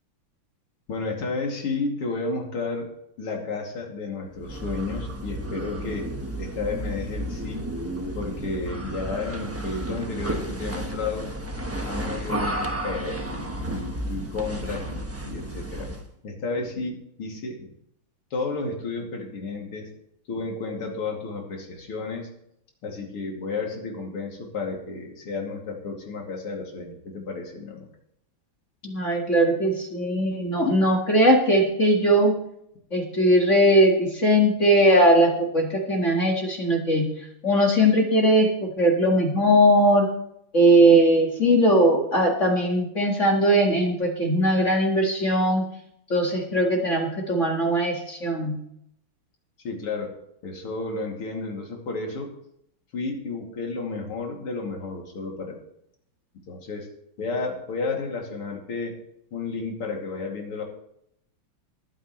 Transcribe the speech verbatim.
Bueno, esta vez sí te voy a mostrar la casa de nuestros sueños y espero que esta vez me deje el sí, porque ya en los proyectos anteriores que te he mostrado han habido eh, y contras y etcétera. Esta vez sí hice todos los estudios pertinentes, tuve en cuenta todas tus apreciaciones, así que voy a ver si te compenso para que sea nuestra próxima casa de los sueños. ¿Qué te parece, mi amor? Ay, claro que sí. No, no creas que es que yo estoy reticente a las propuestas que me has hecho, sino que uno siempre quiere escoger lo mejor. Eh, sí, lo, ah, también pensando en, en, pues que es una gran inversión, entonces creo que tenemos que tomar una buena decisión. Sí, claro, eso lo entiendo. Entonces, por eso fui y busqué lo mejor de lo mejor solo para ti. Entonces, voy a, voy a relacionarte un link para que vayas viendo la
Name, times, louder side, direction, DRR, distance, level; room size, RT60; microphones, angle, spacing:
voice 1, 0.9-2.9 3.2-6.1 6.4-7.6 8.1-11.3 11.9-15.9 16.2-17.7 18.3-19.9 20.3-22.3 22.8-27.9 49.6-50.1 50.4-52.3 52.9-55.6 56.5-56.9 57.2-58.9 59.3-60.6, left 3 dB, 80° left, 0 dB, 3.4 m, -32 dB
sound 1, 4.4-16.1, right 1 dB, 15° right, 0.4 m, -32 dB
voice 2, 28.8-32.3 32.9-37.1 37.4-40.1 40.5-45.7 46.1-48.6, right 1 dB, 35° left, 0 dB, 1.9 m, -20 dB
20.5 x 9.5 x 3.1 m, 0.73 s
omnidirectional pair, 2.4 m